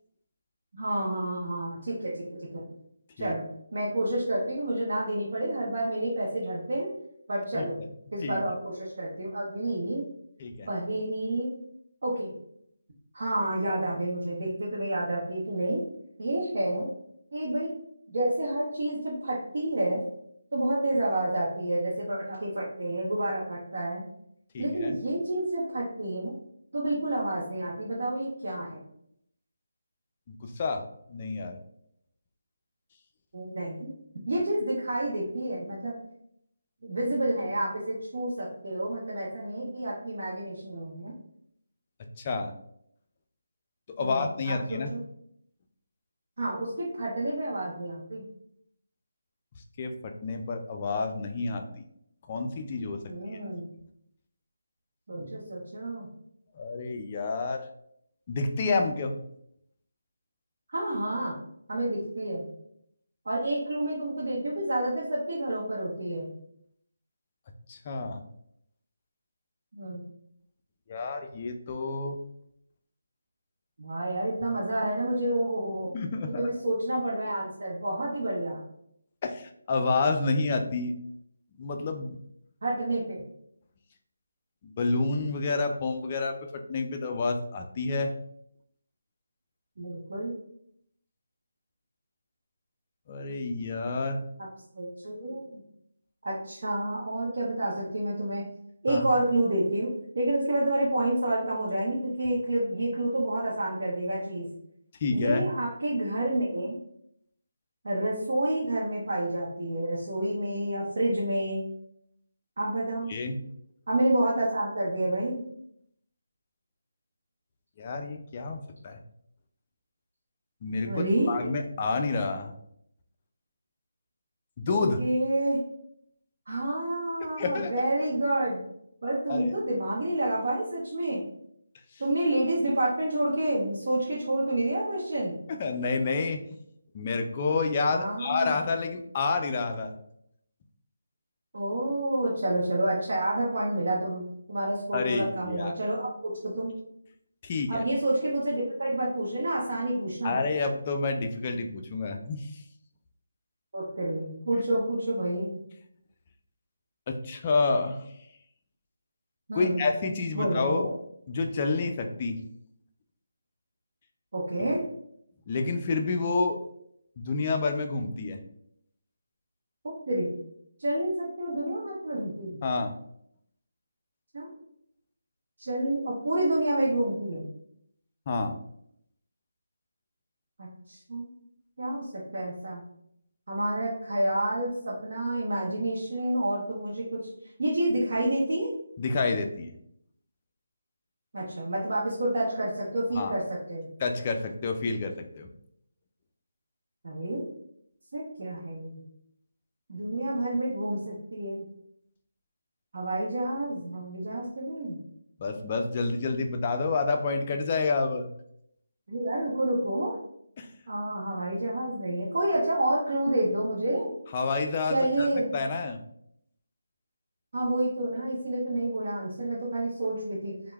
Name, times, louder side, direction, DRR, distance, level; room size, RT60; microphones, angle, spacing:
voice 1, 0.7-2.6 3.2-6.9 7.3-7.8 8.1-10.0 10.7-11.5 12.0-12.3 13.1-15.8 16.2-16.9 17.3-17.7 18.1-20.0 20.5-24.0 24.6-26.3 26.7-28.8 33.3-33.9 34.3-36.0 36.8-41.1 44.0-45.0 46.4-48.2 53.0-53.7 55.1-56.1 60.7-61.3 61.7-62.4 63.3-66.3 69.7-70.0 73.8-75.9 76.4-78.6 82.6-83.2 89.8-90.3 94.7-95.6 96.2-98.4 98.8-104.5 105.1-106.8 107.8-111.6 112.6-113.1 113.9-115.4 120.9-121.5 124.7-125.6 126.5-128.6 129.0-131.2 132.0-135.4 137.9-138.6 141.5-144.2 144.5-146.7 147.7-150.4 153.7-155.6 159.5-159.9 160.3-160.9 164.3-164.8 169.8-170.3 170.8-172.6 174.3-174.5 175.6-177.4 180.6-181.3 181.8-182.8 183.5-187.2 187.6-188.7 191.3-193.9 197.0-197.4 198.1-199.0 199.9-201.6 202.9-205.0 209.1-210.2 210.9-214.1 214.9-215.5 217.5-220.6, right 1 dB, 60° right, -6 dB, 0.7 m, -29 dB
voice 2, 24.5-25.0 30.3-31.6 42.0-42.5 44.0-44.9 49.8-51.8 52.3-53.0 56.6-57.6 58.3-59.2 67.7-68.2 70.9-72.2 75.9-76.5 79.2-80.9 81.6-82.2 84.6-88.2 93.1-94.2 98.9-99.0 105.0-105.4 113.1-113.4 117.8-119.0 120.6-122.5 124.6-125.0 127.4-127.7 129.3-129.5 135.6-136.4 136.9-140.0 144.9-145.8 147.4-147.8 150.2-152.5 157.1-158.0 159.5-160.9 161.3-162.4 165.5-166.6 167.2-168.4 172.6-172.9 178.3-178.6 189.0-189.7 193.2-193.3 194.0-195.5 205.4-208.3 210.6-210.7 214.3-215.3 215.5-216.0, left 3 dB, 35° left, 5 dB, 0.3 m, -29 dB
3.1 x 2.1 x 2.2 m, 0.71 s
figure-of-eight pair, 155°, 0 cm